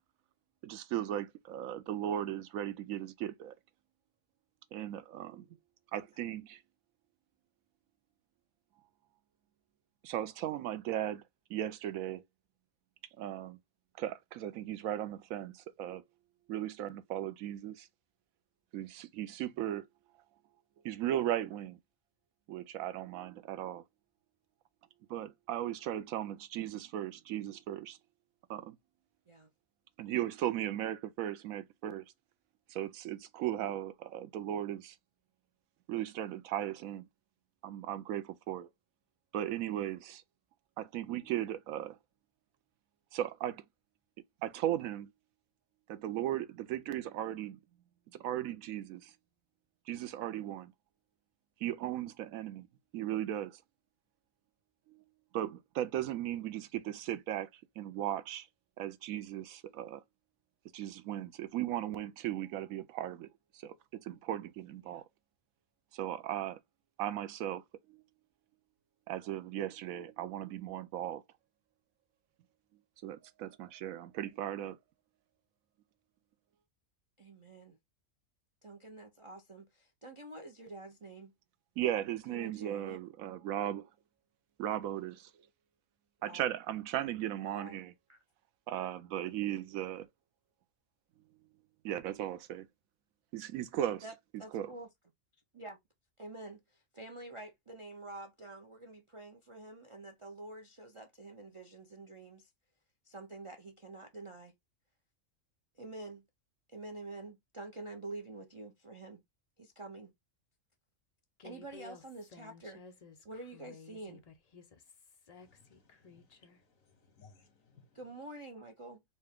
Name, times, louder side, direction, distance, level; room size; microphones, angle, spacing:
voice 1, 0.6-3.6 4.7-5.5 5.9-6.6 10.0-11.2 11.5-12.2 13.2-13.6 14.0-16.0 16.5-17.9 18.7-19.9 20.8-21.8 22.5-23.8 25.1-28.0 28.5-28.8 30.0-32.0 32.7-35.0 35.9-37.0 37.6-38.7 39.3-40.2 40.8-42.0 43.1-43.6 44.4-45.1 45.9-47.6 48.1-49.1 49.9-50.7 51.6-52.7 52.9-53.6 54.9-55.0 55.3-57.5 57.8-58.5 58.8-60.0 60.7-63.3 63.5-65.0 65.9-66.6 67.0-67.6 67.9-68.0 69.1-71.2 73.0-74.8 81.8-83.9 84.6-85.3 86.2-87.9 88.7-90.1 91.8-92.7 93.3-94.0 94.5-94.7, right 12 dB, 85° right, 1.0 m, -37 dB
voice 2, 77.2-77.8 78.6-81.3 82.3-83.0 86.2-86.4 87.5-87.8 88.1-88.2 94.0-94.1 94.4-94.9 95.5-95.8 96.2-102.5 103.0-104.5 105.8-106.2 106.7-109.2 109.6-110.1 111.4-112.8 113.2-114.2 117.9-119.0, right 2 dB, 55° right, 0.3 m, -47 dB
Human voice, 111.4-116.6, left 4 dB, 45° left, 0.5 m, -55 dB
voice 3, 115.3-118.0, left 5 dB, 75° left, 1.7 m, -63 dB
4.2 x 2.3 x 3.5 m
omnidirectional pair, 1.4 m